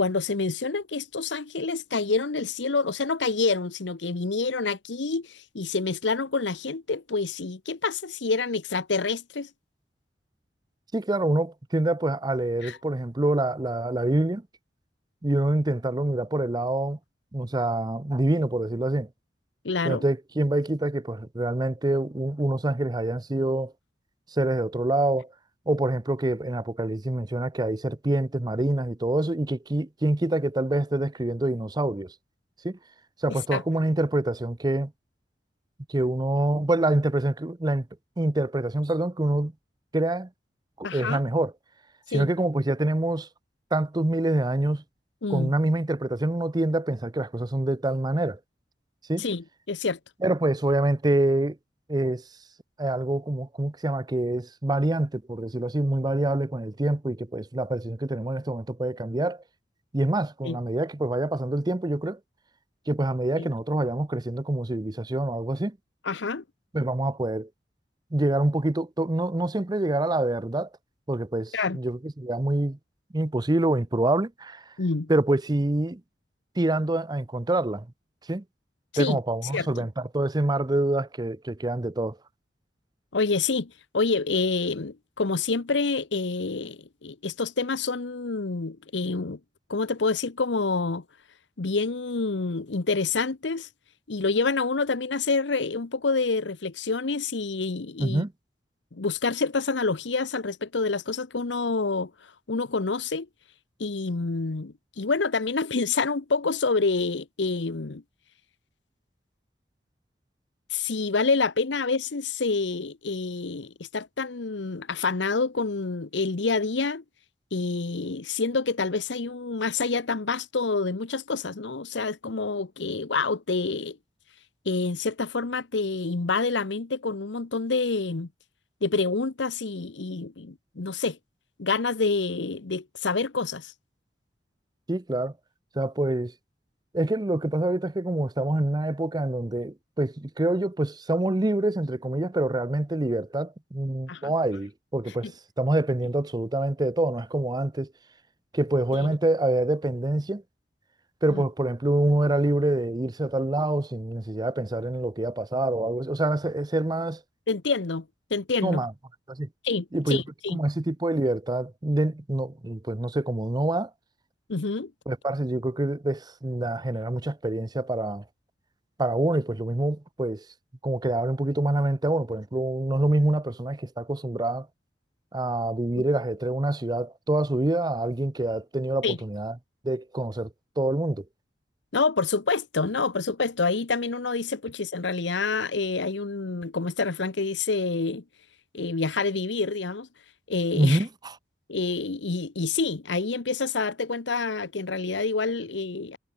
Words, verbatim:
cuando se menciona que estos ángeles cayeron del cielo, o sea, no cayeron, sino que vinieron aquí y se mezclaron con la gente, pues, ¿y qué pasa si eran extraterrestres? Sí, claro, uno tiende a, pues, a leer, por ejemplo, la, la, la Biblia y uno intentarlo mirar por el lado, o sea, divino, por decirlo así. Pero Claro, entonces, ¿quién va y quita que pues realmente un- unos ángeles hayan sido seres de otro lado? O por ejemplo, que en Apocalipsis menciona que hay serpientes marinas y todo eso, y que qui- quién quita que tal vez esté describiendo dinosaurios, ¿sí? O sea, pues todo es como exacto. una interpretación que, que uno, pues la interpretación, que- la in- interpretación, perdón, que uno crea co- es la Ajá, mejor. Sino sí. que como pues ya tenemos tantos miles de años con Mm, una misma interpretación, uno tiende a pensar que las cosas son de tal manera, ¿sí? sí, es cierto. Pero pues obviamente es algo como, ¿cómo que se llama? Que es variante, por decirlo así, muy variable con el tiempo y que pues la percepción que tenemos en este momento puede cambiar. Y es más, con la Sí, medida que pues vaya pasando el tiempo, yo creo que pues a medida que sí. nosotros vayamos creciendo como civilización o algo así, Ajá, pues vamos a poder llegar un poquito, to- no, no siempre llegar a la verdad, porque pues claro. yo creo que sería muy imposible o improbable, Mm, pero pues sí tirando a, a encontrarla, ¿sí? Entonces, como sí, para uno cierto. solventar todo ese mar de dudas que, que quedan de todo. Oye, sí, oye, eh, como siempre, eh, estos temas son, eh, ¿cómo te puedo decir? Como bien interesantes y lo llevan a uno también a hacer eh, un poco de reflexiones y, y Ujú. buscar ciertas analogías al respecto de las cosas que uno, uno conoce y, mm, y bueno, también a pensar un poco sobre em, si vale la pena a veces eh, eh, estar tan afanado con el día a día, eh, siendo que tal vez hay un más allá tan vasto de muchas cosas, ¿no? O sea, es como que, wow, te, eh, en cierta forma te invade la mente con un montón de, de preguntas y, y- y, no sé, ganas de, de saber cosas. Sí, claro. O sea, pues, es que lo que pasa ahorita es que como estamos en una época en donde, pues, creo yo, pues, somos libres, entre comillas, pero realmente libertad mm, Ajá. no hay, porque pues estamos dependiendo absolutamente de todo, no es como antes, que pues Sí. obviamente había dependencia, pero Mm, pues, por ejemplo, uno era libre de irse a tal lado sin necesidad de pensar en lo que iba a pasar o algo así. O sea, ser, ser más Te entiendo, te entiendo. nómada, por decirlo así. Sí, Y pues yo sí, creo que como sí. ese tipo de libertad, de, no, pues no sé, como nómada, Ujú. pues parce, yo creo que pues, da- genera mucha experiencia para, para uno y pues lo mismo, pues como que le abre un poquito más la mente a uno. Por ejemplo, no es lo mismo una persona que está acostumbrada a vivir el ajetreo de una ciudad toda su vida a alguien que ha tenido la Sí. oportunidad de conocer todo el mundo. No, por supuesto, no, por supuesto. Ahí también uno dice, puchis, en realidad eh, hay un, como este refrán que dice, eh, viajar es vivir, digamos. eh, Ujú. eh, y, y sí, ahí empiezas a darte cuenta que en realidad igual eh,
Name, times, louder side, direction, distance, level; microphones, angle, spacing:
voice 1, 0.0-9.5 12.6-12.8 19.6-20.0 33.5-33.6 40.8-41.2 42.1-42.3 45.2-45.5 49.2-50.0 60.4-60.6 63.4-63.5 66.0-66.4 71.5-71.8 74.8-75.1 78.9-79.9 83.1-89.4 89.7-91.0 91.6-93.7 94.1-98.2 98.9-102.1 102.5-103.3 103.8-108.0 110.7-117.0 117.5-124.0 124.7-128.3 128.8-131.2 131.6-133.7 144.1-144.3 145.2-145.3 149.0-149.1 151.3-151.4 157.5-158.8 159.6-160.6 164.5-164.9 175.9-176.0 179.0-179.2 181.9-188.2 188.7-190.1 190.5-191.0 191.7-196.2, left 4 dB, 85° left, 0.9 m, -27 dB
voice 2, 10.9-14.4 15.2-17.0 17.3-19.1 19.8-23.7 24.3-25.3 25.7-32.1 32.6-32.8 33.2-34.9 35.9-37.9 38.2-39.5 39.9-40.3 40.8-41.5 42.1-43.3 43.7-44.8 45.3-48.4 49.1-49.2 50.2-51.6 51.9-52.2 52.8-59.4 59.9-62.2 62.9-65.8 66.7-67.5 68.1-70.7 71.1-72.8 73.1-74.6 75.1-76.0 76.6-77.9 78.3-78.4 79.0-82.2 98.0-98.3 134.9-135.3 135.7-136.3 136.9-145.3 145.6-147.9 148.5-150.4 151.2-157.2 158.6-158.9 159.3-159.5 159.9-160.2 160.5-163.9 165.1-168.2 169.0-170.4 170.8-174.7 175.3-179.5 179.8-180.5 180.8-181.2 190.7-191.3, right 1 dB, 25° right, 0.7 m, -26 dB
head